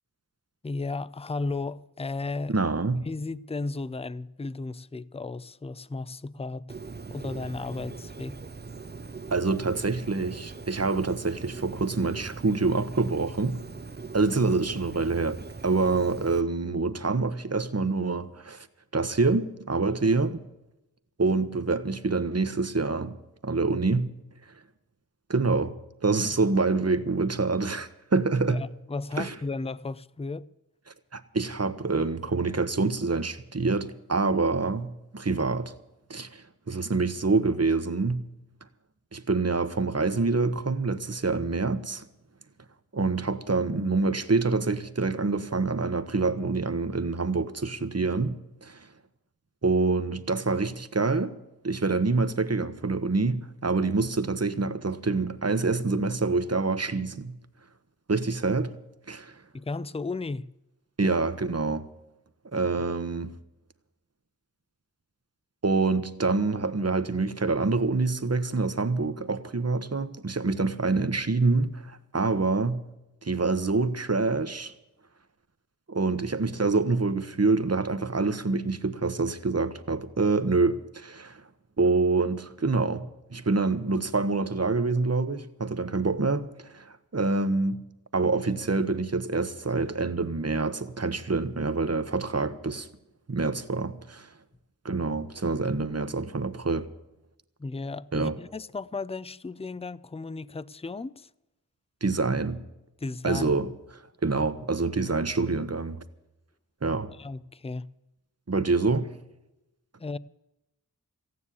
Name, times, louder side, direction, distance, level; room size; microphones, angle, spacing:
voice 1, 0.6-2.5 3.0-6.6 7.1-8.4 28.5-30.5 59.5-60.5 97.6-101.3 103.0-103.6 107.2-107.9 110.0-110.2, left 3 dB, 20° left, 0.4 m, -34 dB
voice 2, 2.5-3.0 9.3-13.6 14.1-18.7 18.9-20.4 21.2-23.2 23.4-24.0 25.3-25.8 26.0-28.6 29.2-29.3 31.1-35.7 36.1-38.2 39.1-42.0 42.9-48.9 49.6-51.4 51.6-57.3 58.1-58.7 59.1-59.4 61.0-61.9 62.5-63.3 65.6-72.8 73.2-74.7 75.9-81.4 81.8-87.8 88.1-92.9 93.3-94.3 94.8-96.9 98.1-98.4 102.0-102.6 103.2-103.7 103.9-106.0 106.8-107.1 108.5-109.1, right 3 dB, 45° right, 1.0 m, -26 dB
Bird, 6.7-16.4, right 4 dB, 30° right, 0.6 m, -41 dB
15.0 x 9.6 x 8.3 m
wide cardioid pair, 50°, 35 cm